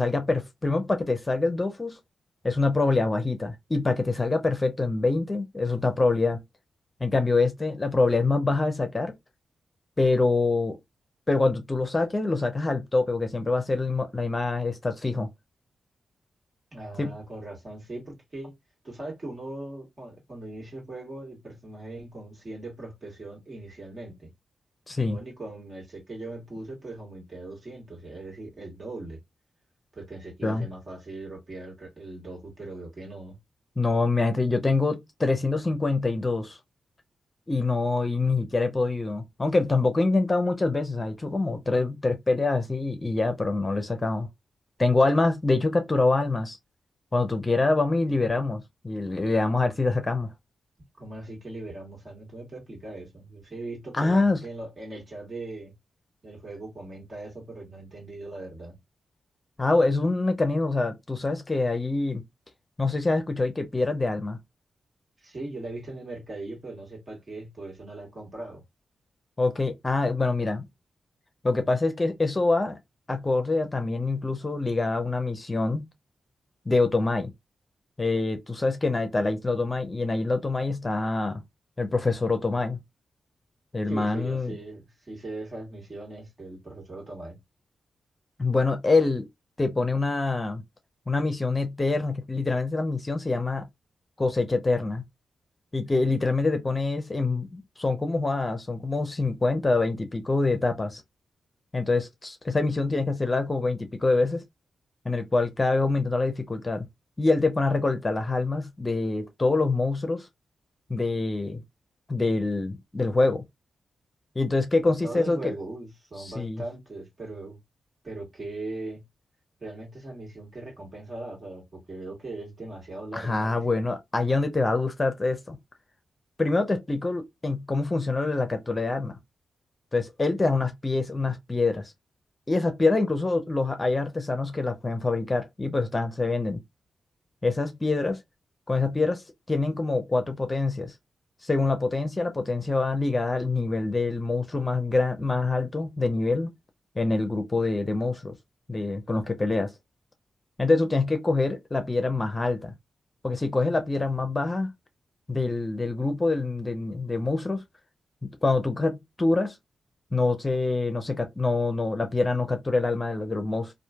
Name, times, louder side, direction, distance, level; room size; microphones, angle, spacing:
voice 1, 0.0-2.0 2.4-6.4 7.0-9.1 10.0-10.8 11.3-15.3 17.0-17.1 24.9-25.2 30.4-30.7 33.8-36.6 37.5-44.3 44.8-46.6 47.1-50.3 53.9-54.4 59.6-62.2 62.8-64.4 69.4-70.7 71.4-72.8 73.1-75.9 76.7-77.3 78.0-81.4 81.8-82.8 83.7-84.6 88.4-89.3 89.6-90.6 91.1-93.7 94.2-95.0 95.7-101.0 101.7-104.4 105.0-106.9 107.2-110.3 110.9-111.6 112.1-113.4 114.4-115.5 116.2-116.6 123.1-125.6 126.4-129.2 129.9-131.9 132.5-136.6 137.4-138.2 138.7-140.9 141.4-146.5 147.0-148.3 148.7-149.7 150.6-152.7 153.2-154.7 155.3-157.6 158.2-159.5 160.1-163.7, left 3 dB, 30° left, 0.6 m, -25 dB
voice 2, 16.7-18.5 18.8-24.3 25.1-29.2 29.9-33.4 51.0-55.7 56.2-58.8 65.2-68.6 83.9-87.4 114.8-117.6 118.0-119.0 119.6-123.8, right 2 dB, 45° right, 1.7 m, -39 dB
2.9 x 2.5 x 2.3 m
cardioid pair, 50°, 0 cm